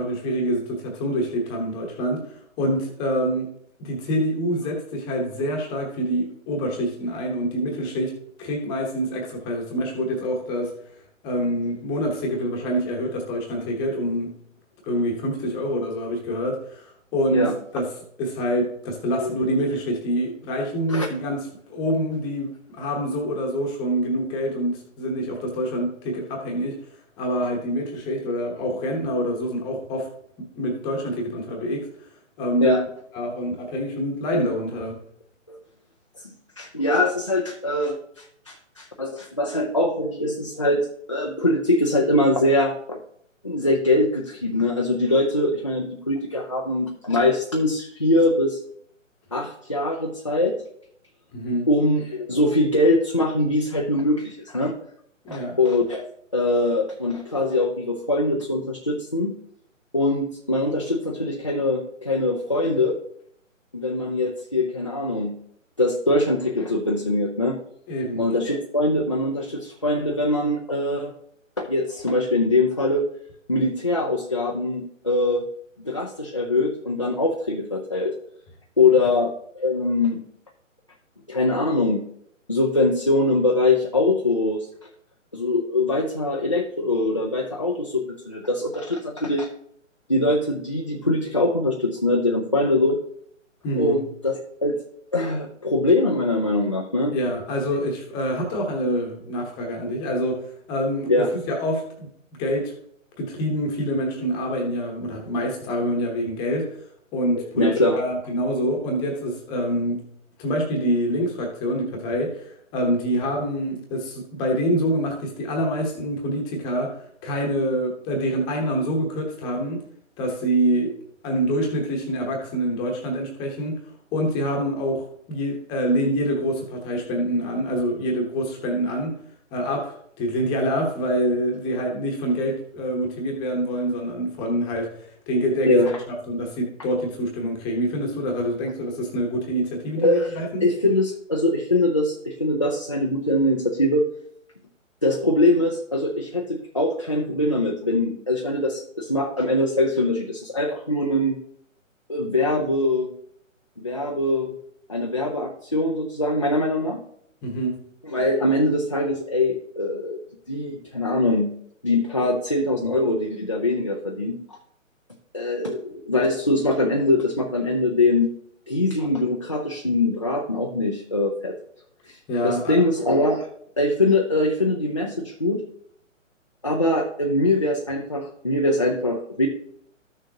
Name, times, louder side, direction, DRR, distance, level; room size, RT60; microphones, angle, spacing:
voice 1, 0.0-3.5 3.8-10.7 11.2-14.3 14.9-17.8 18.2-26.8 27.2-30.1 30.6-31.9 32.4-32.7 33.1-35.0 51.3-51.7 55.2-55.6 67.9-68.3 93.6-94.0 97.1-102.1 102.4-102.7 103.2-106.7 107.1-107.7 108.0-110.0 110.4-117.0 117.2-119.8 120.2-120.9 121.2-123.8 124.1-129.2 129.5-135.9 136.3-140.7 157.4-157.8 172.3-172.7, equal, 10° left, 1 dB, 0.9 m, -26 dB
voice 2, 36.6-43.0 43.4-48.6 49.3-50.5 51.7-54.7 55.3-59.3 59.9-63.0 63.7-65.3 65.8-67.6 68.1-71.1 71.6-73.1 73.5-75.5 75.8-78.1 78.8-80.2 81.3-82.0 82.5-84.7 85.3-89.5 90.1-93.0 93.8-94.7 95.1-97.1 101.1-101.3 107.6-108.0 135.6-136.0 140.0-144.1 145.0-151.4 152.1-153.1 153.8-154.5 154.9-157.0 158.0-160.2 160.5-161.5 161.8-164.4 165.3-168.3 168.7-171.6 172.1-172.2 172.4-173.5 173.8-175.6 176.6-179.5, left 2 dB, 25° left, -1 dB, 0.4 m, -22 dB
13.0 x 6.3 x 2.8 m, 0.68 s
figure-of-eight pair, 150°, 40 cm